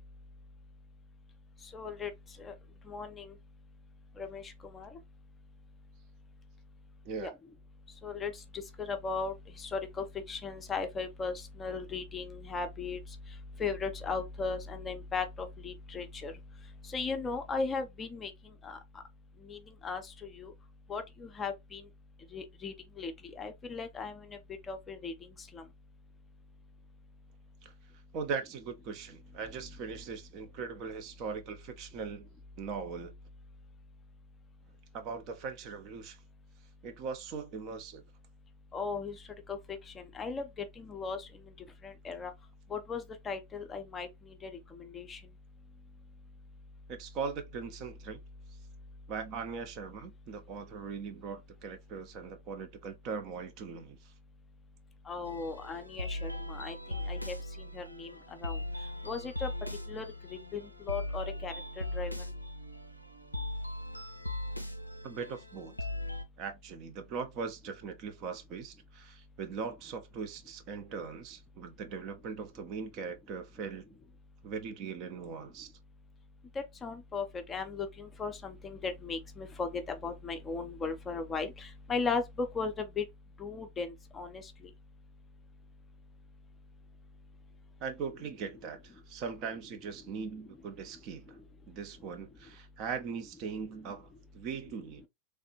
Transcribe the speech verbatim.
So let's. Uh, good morning, Ramesh Kumar. Yeah. Yeah. So let's discuss about historical fiction, sci-fi, personal reading habits, favorites authors, and the impact of literature. So you know, I have been making a, a meaning ask to you what you have been re- reading lately. I feel like I'm in a bit of a reading slump. Oh, that's a good question. I just finished this incredible historical fictional novel about the French Revolution. It was so immersive. Oh, historical fiction. I love getting lost in a different era. What was the title? I might need a recommendation. It's called The Crimson Thread by Anya Sharma. The author really brought the characters and the political turmoil to life. Oh, Anya Sharma. I think I have seen her name around. Was it a particular gripping plot or a character driven? A bit of both, actually. The plot was definitely fast paced, with lots of twists and turns, but the development of the main character felt very real and nuanced. That sounds perfect. I am looking for something that makes me forget about my own world for a while. My last book was a bit too dense, honestly. I totally get that. Sometimes you just need a good escape. This one had me staying up way too late.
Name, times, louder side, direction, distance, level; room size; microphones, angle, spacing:
voice 1, 1.7-2.1 2.4-2.5 2.9-3.2 4.2-4.4 4.7-4.9 7.2-7.3 8.0-8.3 8.8-13.0 13.6-16.3 16.9-18.3 18.6-18.8 19.5-20.5 20.9-21.8 22.3-23.1 23.4-24.1 24.7-25.1 25.5-25.6 38.7-39.1 39.5-39.6 40.0-40.4 40.8-41.2 41.8-42.3 42.7-44.1 44.4-44.5 44.8-45.2 55.1-56.8 57.1-57.4 57.7-58.1 58.4-58.6 59.1-59.5 59.9-60.0 60.5-60.6 60.9-62.1 76.8-83.0 83.4-84.4, left 4 dB, 20° left, 0.6 m, -36 dB
voice 2, 28.1-32.3 32.6-33.1 34.9-36.2 36.8-38.0 46.9-48.2 49.1-54.1 65.0-65.7 66.4-73.8 74.4-75.7 87.8-91.4 91.7-95.1, right 5 dB, 40° right, 0.7 m, -40 dB
sound 1, 55.2-66.2, left 1 dB, 90° left, 0.4 m, -39 dB
3.3 x 2.5 x 2.9 m
figure-of-eight pair, 90°, 0 cm